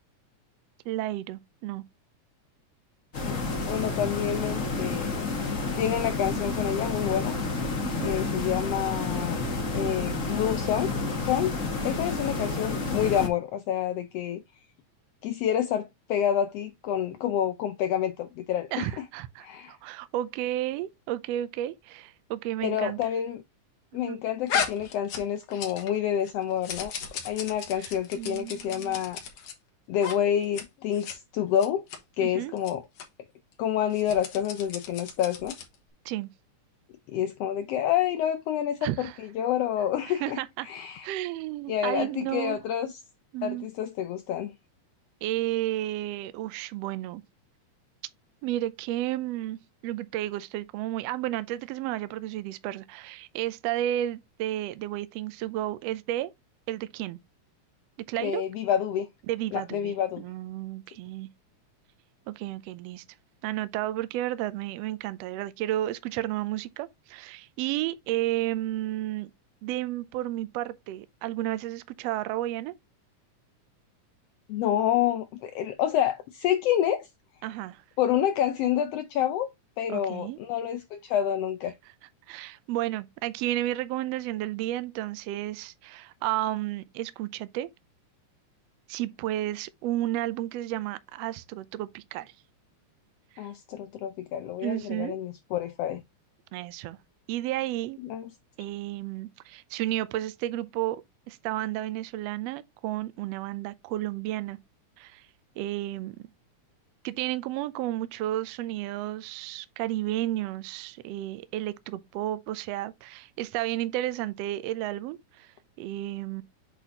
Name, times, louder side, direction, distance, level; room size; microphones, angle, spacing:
voice 1, 0.8-1.8 7.8-8.1 18.7-23.0 24.1-24.2 27.8-27.9 28.2-29.0 32.2-32.5 36.0-36.3 38.8-39.2 40.1-40.7 41.0-42.6 43.3-43.7 45.2-47.2 48.4-56.3 56.7-57.2 58.1-58.4 59.3-61.3 62.3-63.0 63.4-69.3 69.6-72.7 77.4-77.8 79.9-80.4 82.3-87.7 88.9-92.3 93.4-93.5 94.6-95.2 96.5-97.0 97.3-98.0 98.6-104.6 105.0-105.2 105.6-106.2 107.0-115.5 115.8-116.4, right 14 dB, 80° right, 1.5 m, -32 dB
sound 1, 3.1-13.3, left 3 dB, 40° left, 1.1 m, -30 dB
voice 2, 3.7-5.3 5.8-7.4 8.0-9.4 9.7-10.9 11.2-11.5 11.8-14.4 15.2-19.0 19.4-19.8 22.6-23.4 23.9-26.9 27.2-29.2 29.9-31.9 32.2-32.8 33.6-35.5 37.1-40.4 40.6-41.1 41.7-42.9 43.4-44.5 58.2-59.1 59.5-60.2 74.5-77.1 78.0-79.5 79.8-81.7 93.4-96.0 98.0-98.3, left 10 dB, 85° left, 1.4 m, -28 dB
sound 2, 24.5-26.0 26.2-29.5 30.0-30.2 30.4-30.6 30.9-31.2 31.6-32.0 32.6-32.7 33.0-33.1 33.9-35.8, left 7 dB, 65° left, 2.3 m, -35 dB
8.2 x 4.2 x 2.9 m
omnidirectional pair, 3.5 m